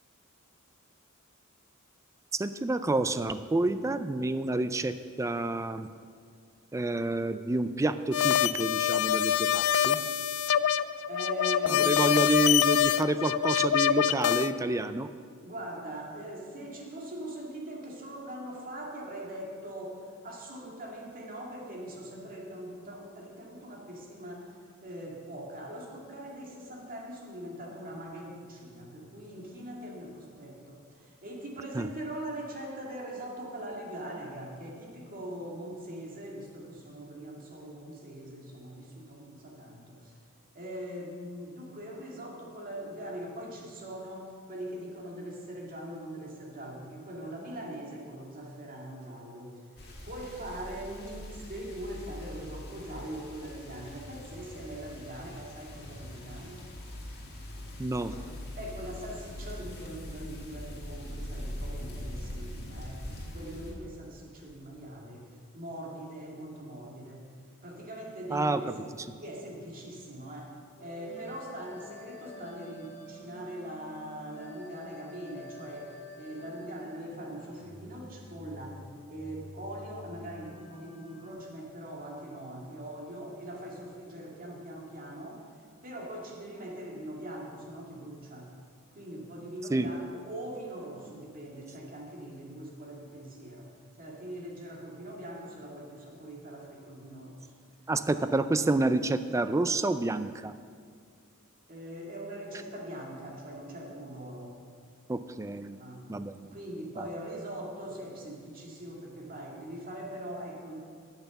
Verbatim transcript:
Senti una cosa, puoi darmi una ricetta, ehm, di un piatto tipico, diciamo, delle tue parti? Avrei voglia di di di fare qualcosa di locale, italiano. Guarda, eh, se ci fossimo sentite che solo un anno fa ti avrei detto assolutamente no, perché mi sono sempre ritenuta, ritenuta una pessima eh, cuoca. Allo scoccare dei sessanta anni sono diventata una maga in cucina, per cui inchinati al mio cospetto. E ti presenterò la ricetta del risotto con la Legalega, che è tipico monzese, visto che sono brianzolo monzese, insomma, ho vissuto a Monza tanto. Ehm, dunque, il risotto con la Luganica, poi ci sono quelli che dicono deve essere giallo, non deve essere giallo, perché quello è la milanese con lo zafferano giallo. Puoi fare un mix dei due, fare il risotto giallo con la Luganica, qualsiasi è la Luganica, sai cosa è la Luganica? No. Ecco, la salsiccia di quella che puoi usare come sì, eh, quelle lunghe salsicce di maiale, morbide, molto morbide. Praticamente Ah, ho devi, capito, sì. sì, è semplicissimo, eh. Eh, però sta, il segreto sta nel cucinare la, la lugarega bene, cioè eh, la lugarega deve fare un soffrittino di cipolla, eh, olio, e magari un po' di burro, ci metterò anche no, anche olio, e la fai soffriggere piano piano piano, però poi ci devi mettere vino bianco, se no ti brucia. Quindi un po' di vino Sì. bianco o vino rosso, dipende, c'è che anche lì le due scuole di pensiero. Se la tieni leggera col vino bianco, se la vuoi più saporita la fai col vino rosso. Aspetta, però questa è una ricetta rossa o bianca? Eh, è una ricetta bianca, cioè non c'è pomodoro. Ok, Ah. va bene. Quindi Vai. poi il risotto se- è semplicissimo perché fai, devi fare però, ecco,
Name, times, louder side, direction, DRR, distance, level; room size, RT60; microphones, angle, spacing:
voice 1, 2.4-5.9 6.7-10.0 11.7-15.1 31.7-31.9 57.8-58.1 68.3-68.6 89.7-89.9 97.9-100.5 105.1-105.8 106.1-106.5 107.0-107.1, right 2 dB, 15° right, 11 dB, 0.3 m, -29 dB
sound 1, 8.1-14.5, left 10 dB, 70° left, 0.3 m, -25 dB
voice 2, 11.1-12.2 15.4-24.5 24.8-40.1 40.5-49.7 50.0-56.7 58.6-63.1 63.3-67.2 67.6-68.8 69.2-78.8 79.1-85.4 85.8-88.5 88.9-93.7 94.0-97.5 98.2-98.3 101.7-104.5 105.8-106.0 106.5-110.8, right 1 dB, 40° right, -2 dB, 2.1 m, -42 dB
sound 2, 49.8-63.7, left 1 dB, 50° left, 1.9 m, -42 dB
sound 3, 70.8-81.3, left 1 dB, 30° left, 1.6 m, -49 dB
8.8 x 8.2 x 7.0 m, 2.1 s
head